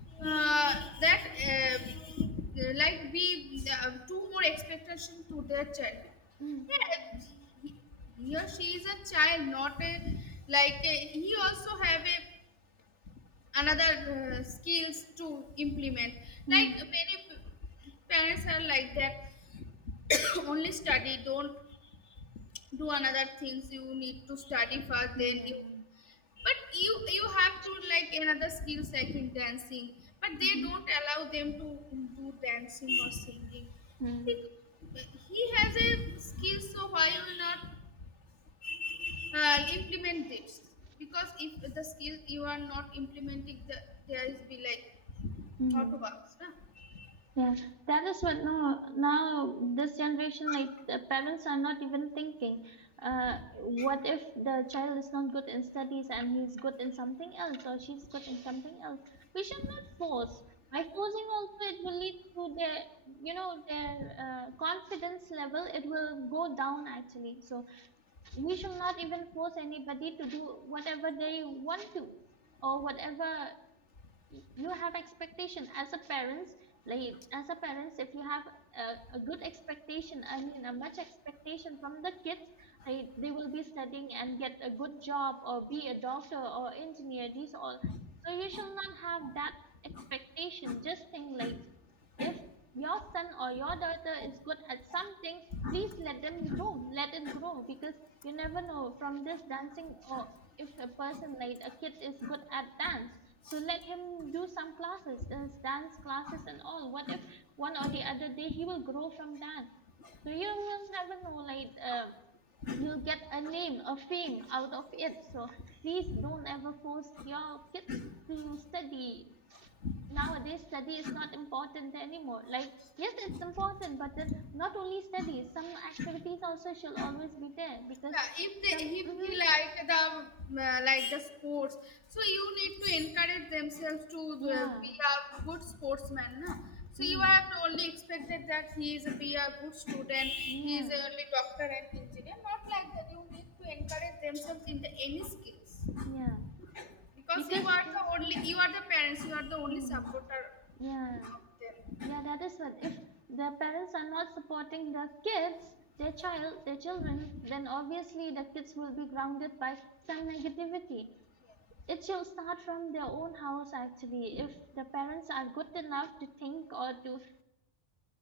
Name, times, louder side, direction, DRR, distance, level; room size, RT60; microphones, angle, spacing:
voice 1, 0.2-6.0 6.7-7.3 7.6-7.7 8.2-10.2 10.5-12.2 13.5-17.4 18.1-19.1 19.5-19.6 20.1-21.5 22.7-25.6 26.4-29.9 30.2-33.7 34.3-34.4 34.8-37.7 38.6-40.6 41.1-43.8 44.1-44.8 45.2-45.5 45.7-45.8 46.4-46.5 46.9-47.1 50.5-50.6 87.8-88.0 88.5-88.6 89.2-89.3 90.0-90.1 90.7-90.8 91.4-91.6 92.2-92.4 94.2-94.3 95.5-95.8 96.5-96.6 97.3-97.4 100.1-100.2 101.1-101.2 102.2-102.3 106.2-106.4 107.1-107.2 107.8-108.0 112.6-112.9 116.1-116.2 117.2-117.3 117.9-118.2 119.8-120.3 121.0-121.2 123.3-123.4 124.2-124.3 125.2-125.3 126.0-126.1 127.0-127.1 128.1-131.7 132.1-136.6 137.0-145.3 145.8-146.1 146.8-146.9 147.3-150.5 151.2-151.7 152.0-152.2 152.8-153.0 157.0-157.1 164.3-164.4, left 4 dB, 85° left, 9 dB, 2.2 m, -33 dB
voice 2, 16.5-16.8 25.2-25.8 30.4-30.7 34.0-34.3 45.6-46.0 47.4-59.0 59.3-60.4 60.7-67.9 68.2-72.2 72.6-73.6 74.3-76.5 76.9-87.8 88.2-89.6 90.1-91.6 92.2-92.4 92.7-95.4 95.7-98.0 98.2-100.3 100.6-103.1 103.5-109.7 110.2-112.2 112.8-117.8 118.3-119.7 120.1-128.2 128.7-129.4 134.4-135.0 137.0-137.3 140.5-141.1 146.0-146.5 147.3-148.0 149.7-150.1 150.8-151.4 152.0-153.0 153.3-155.6 156.0-161.1 161.9-167.4, right 4 dB, 55° right, 13 dB, 1.5 m, -37 dB
21.0 x 21.0 x 7.5 m, 0.80 s
omnidirectional pair, 1.2 m